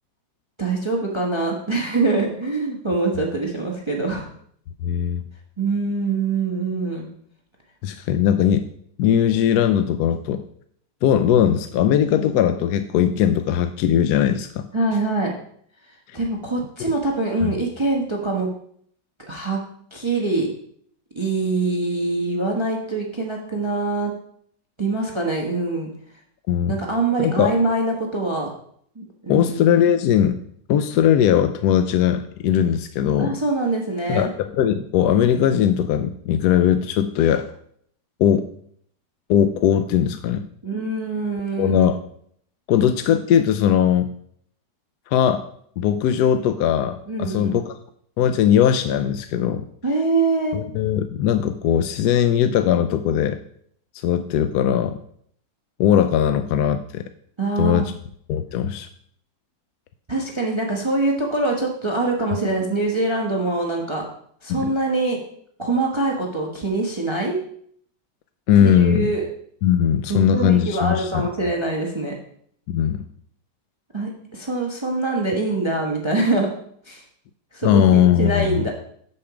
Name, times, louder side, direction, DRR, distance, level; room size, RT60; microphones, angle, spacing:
voice 1, 0.6-4.3 5.6-7.1 14.7-15.3 16.1-18.5 19.3-19.6 19.9-20.5 21.2-24.1 24.8-25.9 26.7-28.5 29.0-29.5 33.2-34.3 40.6-41.9 47.1-47.6 49.8-50.6 57.4-57.9 60.1-64.0 64.4-65.2 65.6-67.4 68.6-69.3 70.1-72.1 73.9-76.5 76.9-77.0 77.5-78.7, right 3 dB, 20° right, 0 dB, 0.9 m, -24 dB
voice 2, 4.8-5.2 7.8-8.7 9.0-10.4 11.0-14.7 16.1-16.2 16.9-17.0 17.4-17.5 26.5-26.8 27.2-27.6 29.3-30.4 30.7-33.4 34.1-37.5 38.2-38.5 39.3-40.4 41.6-42.0 42.7-44.1 45.1-45.4 45.8-47.8 48.2-49.6 50.5-53.4 53.9-55.0 55.8-57.0 57.6-57.9 58.3-58.9 64.5-64.7 68.5-69.1 69.6-71.3 72.7-73.0 77.6-78.6, left 9 dB, 75° left, 9 dB, 1.0 m, -19 dB
7.4 x 6.9 x 4.9 m, 0.65 s
omnidirectional pair, 1.9 m